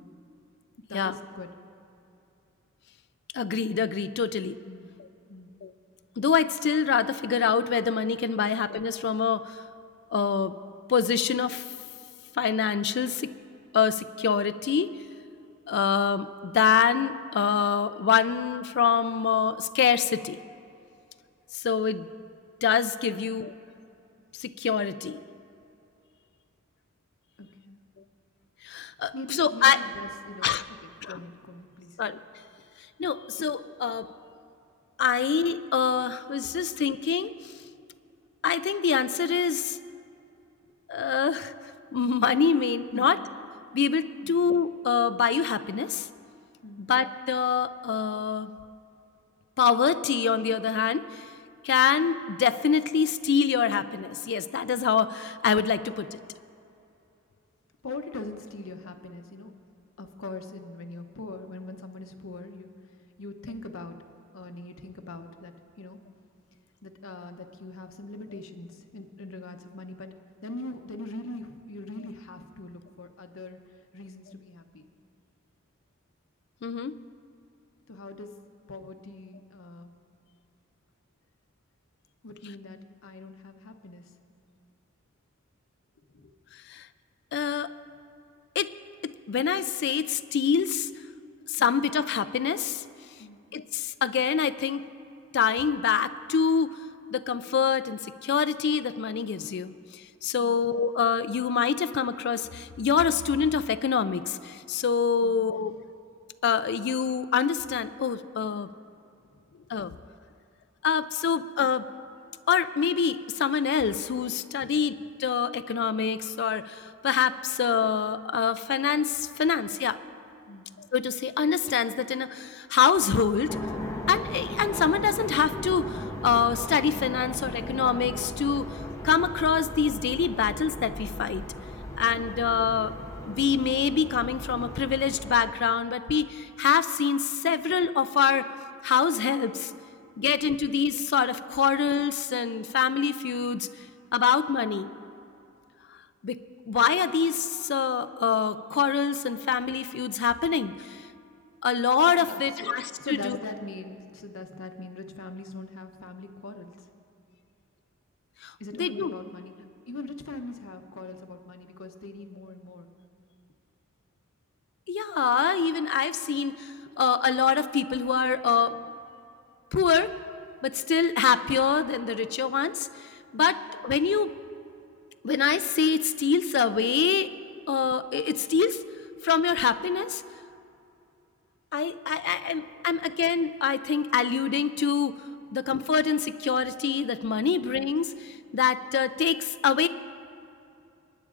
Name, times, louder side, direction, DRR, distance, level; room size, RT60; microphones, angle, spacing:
voice 1, 0.9-1.5 4.7-4.9 5.3-5.5 23.1-23.3 27.4-27.8 29.1-30.5 30.8-32.0 42.9-43.1 44.2-44.4 46.6-46.9 57.8-59.5 60.0-62.7 63.2-64.0 64.3-66.0 66.8-70.1 70.4-73.6 73.9-74.9 77.9-78.3 78.7-80.0 82.2-84.1 86.1-86.3 91.6-91.8 93.2-93.4 100.4-100.6 105.2-105.4 109.4-109.5 109.7-109.9 111.3-111.4 114.6-114.8 120.5-120.7 131.9-132.0 152.2-152.7 153.0-156.7 158.6-159.5 159.9-162.9 173.4-173.6 187.5-187.6, left 2 dB, 90° left, 7 dB, 0.8 m, -41 dB
voice 2, 3.3-4.6 5.6-5.7 6.2-9.6 10.1-10.5 10.9-11.6 12.3-13.3 13.7-14.9 15.7-20.4 21.5-22.1 22.6-23.5 24.4-25.2 28.6-29.8 30.4-30.6 31.0-31.2 32.0-32.2 33.0-34.1 35.0-37.3 38.4-39.8 40.9-41.5 41.9-43.2 43.7-46.1 46.8-48.5 49.6-51.2 51.6-56.2 76.6-76.9 86.7-86.9 87.3-87.7 88.6-88.7 89.0-90.9 91.5-92.8 93.5-94.8 95.3-96.8 97.1-99.7 100.2-105.7 106.4-108.7 109.7-109.9 110.8-111.9 112.5-114.9 115.2-120.0 120.9-123.6 124.1-128.7 129.0-131.4 132.0-132.9 133.3-138.4 138.8-139.7 140.2-143.7 144.1-144.9 146.2-146.4 146.7-151.0 151.6-153.4 158.4-158.5 158.8-159.1 164.9-168.8 169.7-170.1 170.6-174.3 175.2-177.3 177.7-178.8 179.2-180.2 181.7-185.1 185.5-189.9, left 7 dB, 55° left, 14 dB, 0.4 m, -25 dB
sound 1, 123.5-135.4, left 1 dB, 15° left, 0.7 m, -37 dB
25.5 x 10.0 x 2.5 m, 2.7 s
head